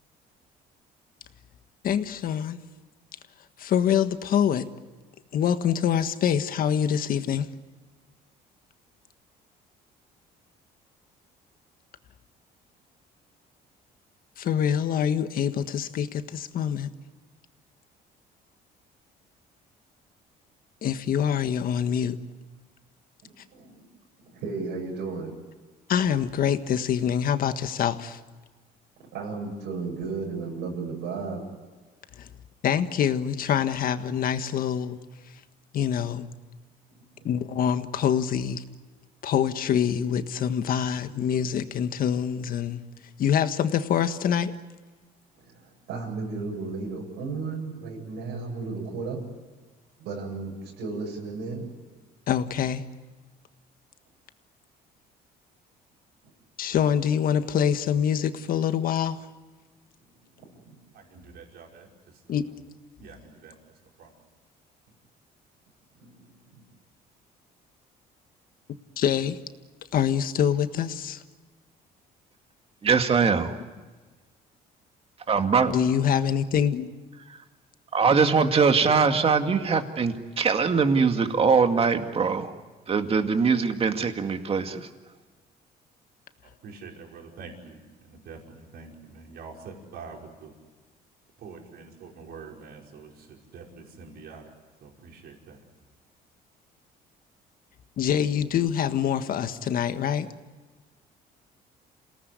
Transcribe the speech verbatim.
Thanks, Sean. For Real the Poet, welcome to our space. How are you this evening? For Real, are you able to speak at this moment? If you are, you're on mute. Hey, how you doing? I am great this evening. How about yourself? I'm feeling good and I'm loving the vibe. Thank you. We're trying to have a nice little, you know, warm, cozy poetry with some vibe, music, and tunes. And you have something for us tonight? Uh, maybe a little later on. Right now, I'm a little caught up, but I'm still listening in. Okay. Sean, do you want to play some music for a little while? I can do that, Javette. Y- yeah, I can do that. That's no problem. Jay, are you still with us? Yes, I am. Um, but Do you have anything? I just want to tell Sean, Sean, you have been killing the music all night, bro. The the, the music been taking me places. Appreciate that, brother. Thank you. Definitely, thank you, man. Y'all set the vibe with the poetry and the spoken word, man. So it's just definitely symbiotic. So appreciate that. Jay, you do have more for us tonight, right?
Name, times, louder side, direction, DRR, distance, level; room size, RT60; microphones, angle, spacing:
voice 1, 1.8-2.6 3.6-4.7 5.3-7.5 14.4-16.9 20.8-22.1 25.9-28.2 32.2-32.3 32.6-35.0 35.7-36.3 37.2-38.6 39.2-42.8 43.2-44.5 52.3-52.8 56.6-59.2 62.3-62.5 69.0-69.4 69.9-71.2 75.7-76.9 98.0-100.3, left 8 dB, 60° left, 10 dB, 1.6 m, -25 dB
voice 2, 23.2-23.8 24.2-25.3 29.0-31.4 36.9-37.3 45.4-49.2 50.0-51.7 60.3-60.8 66.0-66.6, right 4 dB, 90° right, -1 dB, 7.8 m, -34 dB
voice 3, 60.9-61.9 62.3-62.6 63.0-63.5 64.0-64.1 86.4-90.5 91.4-94.5 94.8-95.6, right 4 dB, 70° right, 0 dB, 5.6 m, -45 dB
voice 4, 72.8-73.6 75.3-75.8 77.3-77.4 77.9-82.5 82.9-84.9, right 5 dB, 35° right, 6 dB, 2.2 m, -22 dB
28.0 x 18.5 x 9.6 m, 1.3 s
cardioid pair, 110°, 17 cm